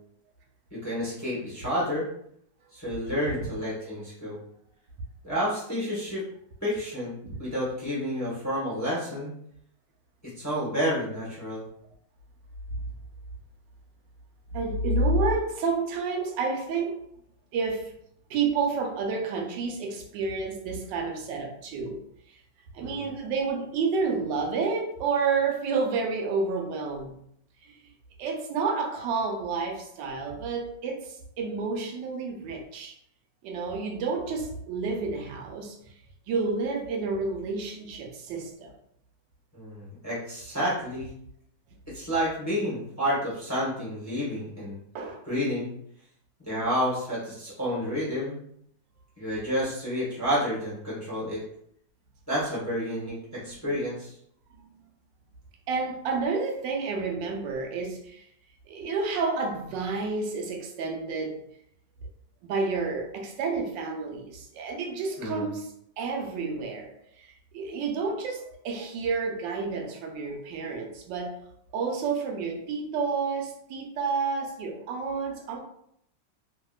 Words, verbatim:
You can escape each other, so you learn to let things go. Ralph teaches you patience without giving you a formal lesson. It's all very natural. And you know what? Sometimes I think if people from other countries experience this kind of setup too, I mean, they would either love it or feel very overwhelmed. It's not a calm lifestyle, but it's emotionally rich. You know, you don't just live in a house, you live in a relationship system. Mm, exactly. It's like being part of something living and breathing. The house has its own rhythm. You adjust to it rather than control it. That's a very unique experience. And another thing I remember is, you know, how advice is extended by your extended families, and it just Mm, comes everywhere. You you don't just hear guidance from your parents, but also from your titos, titas, your aunts,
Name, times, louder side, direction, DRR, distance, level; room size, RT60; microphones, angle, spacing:
voice 1, 0.7-2.1 2.7-4.4 5.2-6.2 6.6-7.1 7.4-9.3 10.4-11.7 22.8-23.1 39.5-41.1 41.9-44.8 45.3-45.7 46.5-48.4 49.2-51.4 52.3-54.1 65.2-65.5, equal, 15° left, -7 dB, 0.6 m, -30 dB
voice 2, 14.5-17.0 17.5-17.9 18.3-22.0 22.7-27.1 27.6-27.8 28.2-32.9 33.4-35.8 36.3-38.7 44.9-45.2 55.7-58.2 58.7-61.4 62.4-71.4 71.7-75.6, right 4 dB, 85° right, 2 dB, 1.3 m, -30 dB
2.8 x 2.8 x 2.3 m, 0.71 s
omnidirectional pair, 1.9 m